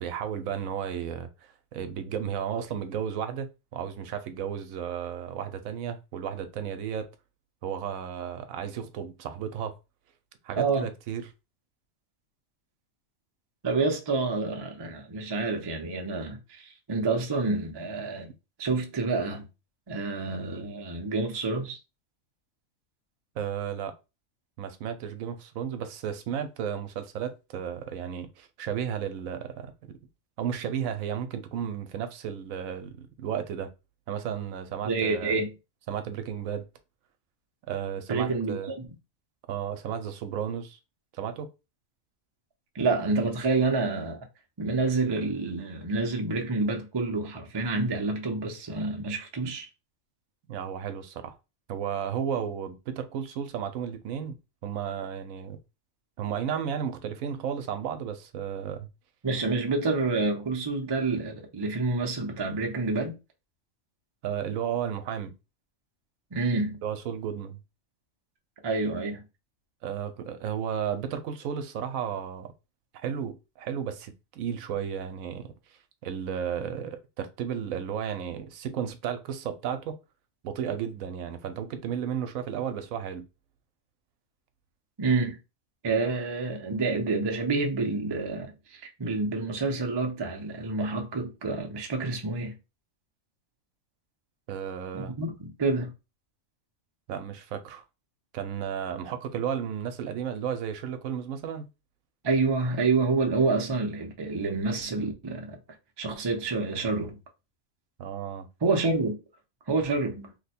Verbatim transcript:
بيحاول بقى ان هو ي... بيتجم هو اصلا متجوز واحده وعاوز مش عارف يتجوز آه، واحده تانية، والواحده التانية ديت هو آه، عايز يخطب صاحبتها. حاجات كده اه. كتير. طب يا اسطى، أنا مش عارف يعني انا، انت اصلا آه، شفت بقى جيم اوف ثرونز؟ أه لا، ما سمعتش جيم اوف ثرونز، بس سمعت آه، مسلسلات آه، يعني شبيهه لل او مش شبيهه، هي ممكن تكون في نفس ال... الوقت ده. يعني مثلا زي سمعت آه، ايه؟ سمعت بريكنج باد. أه سمعت بريكنج باد؟ اه سمعت ذا سوبرانوس. سمعته. لا، انت متخيل ان انا منزل ال... منزل بريكنج باد كله حرفيا عندي على اللابتوب، بس ما ما شفتوش. يعني هو حلو الصراحة. هو هو وبيتر كول سول سمعتهم الاتنين هما يعني. هما اي نعم يعني مختلفين خالص عن بعض، بس آه، مش مش بيتر كول سول ده اللي فيه الممثل بتاع بريكنج باد؟ آه، اللي هو اه المحامي، امم. اللي هو سول جودمان. ايوه ايوه. آه، هو بيتر كول سول الصراحة حلو حلو، بس تقيل شوية يعني. ال- الترتيب اللي هو يعني السيكونس بتاع القصة بتاعته بطيئة جدا يعني، فانت ممكن تمل منه شوية في الأول، بس هو حلو. امم. آه، ده ده ده شبيه بال بال- بالمسلسل اللي هو بتاع المحقق، آه، مش فاكر اسمه ايه. آه، محقق كده. لا مش فاكره. كان آه، محقق اللي هو من الناس القديمة، اللي هو زي شيرلوك هولمز مثلا. ايوه ايوه، هو اللي هو اصلا اللي اللي ممثل آه، شخصية ش- شارلوك. اه هو شارلوك هو شارلوك.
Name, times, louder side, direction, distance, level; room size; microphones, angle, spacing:
voice 1, 0.0-1.3 1.7-7.1 7.6-9.8 10.4-11.3 23.4-23.9 24.6-30.0 30.4-33.7 34.1-35.4 35.9-36.7 37.7-38.7 39.5-40.8 41.1-41.5 50.5-51.4 51.7-54.4 54.6-55.6 56.2-58.9 64.2-65.3 66.8-67.6 69.8-72.5 73.0-80.0 80.4-83.3 94.5-95.1 97.1-97.8 98.3-101.7 108.0-108.5, right 8 dB, 80° right, 1.0 m, -33 dB
voice 2, 10.6-10.9 13.6-18.3 18.6-19.5 19.9-21.8 34.8-35.5 38.1-38.9 42.7-44.2 44.6-49.7 59.2-63.2 66.3-66.8 68.6-69.2 85.0-85.4 85.8-92.5 94.9-95.9 102.2-105.6 106.0-107.2 108.6-109.2 109.7-110.3, right 3 dB, 35° right, 0.4 m, -28 dB
2.9 x 2.2 x 4.1 m
omnidirectional pair, 1.4 m